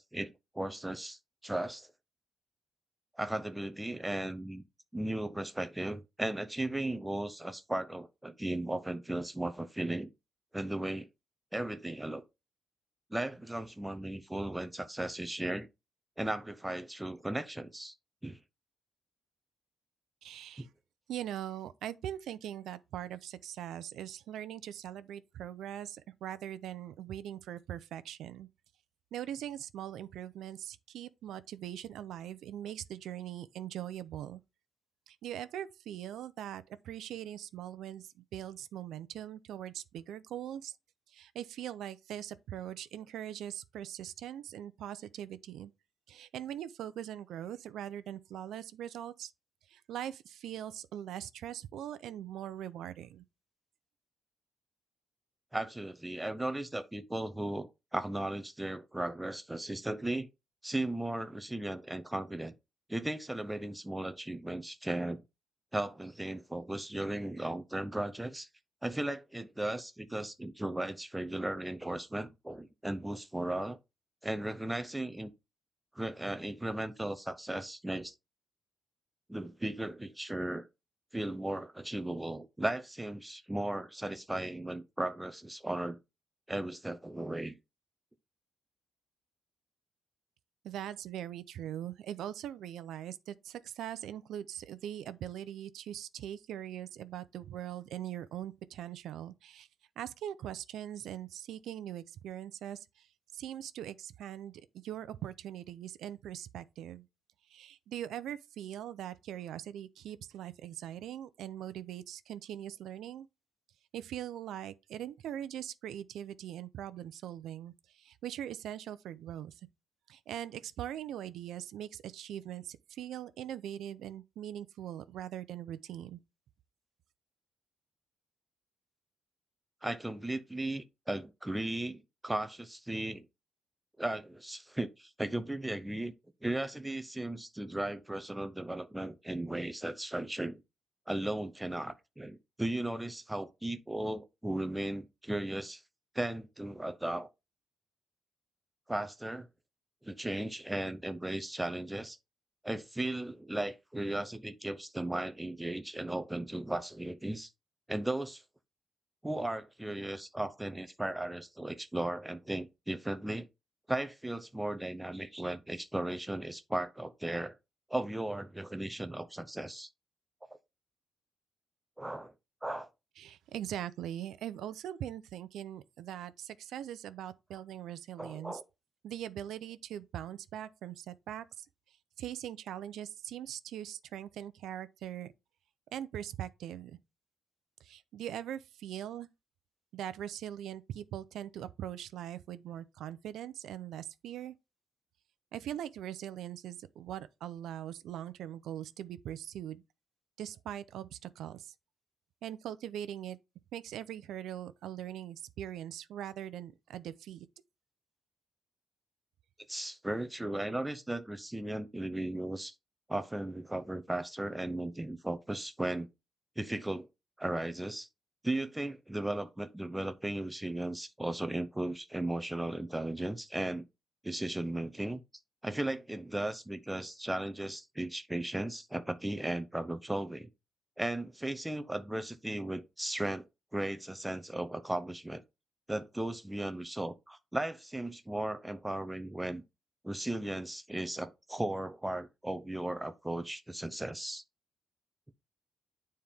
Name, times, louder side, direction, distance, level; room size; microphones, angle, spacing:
voice 1, 0.0-1.9 3.2-4.6 4.9-10.1 10.5-11.1 11.5-12.2 13.1-15.7 16.2-17.9 18.2-18.4 20.6-20.7 55.5-60.3 60.6-62.5 62.9-65.2 65.7-68.5 68.8-73.8 74.2-75.3 76.0-78.1 79.3-80.7 81.1-86.0 86.5-87.6 129.8-133.3 134.0-136.1 136.4-140.6 141.1-145.8 146.1-147.3 148.9-149.5 150.0-152.2 152.6-157.5 157.9-158.4 159.2-163.5 163.9-167.6 167.9-169.9 172.0-172.3 172.6-172.9 178.2-178.6 209.7-212.7 213.1-216.1 216.6-217.1 217.4-218.1 218.4-223.9 224.2-225.2 225.6-230.5 231.0-233.4 233.7-235.4 235.9-239.6 240.0-244.4, right 1 dB, 5° right, 0.6 m, -36 dB
voice 2, 20.2-20.7 21.1-28.5 29.1-34.4 35.1-40.8 41.1-45.7 46.1-49.3 49.7-53.2 90.6-99.7 100.0-103.1 103.3-107.1 107.5-113.3 113.9-119.6 120.1-126.2 173.2-178.6 179.0-181.7 182.2-185.3 185.9-187.0 187.8-189.3 189.9-194.5 195.5-199.8 200.4-201.7 202.4-203.4 203.7-207.5, right 11 dB, 90° right, 0.6 m, -41 dB
9.6 x 4.3 x 3.5 m
wide cardioid pair, 175°, 0 cm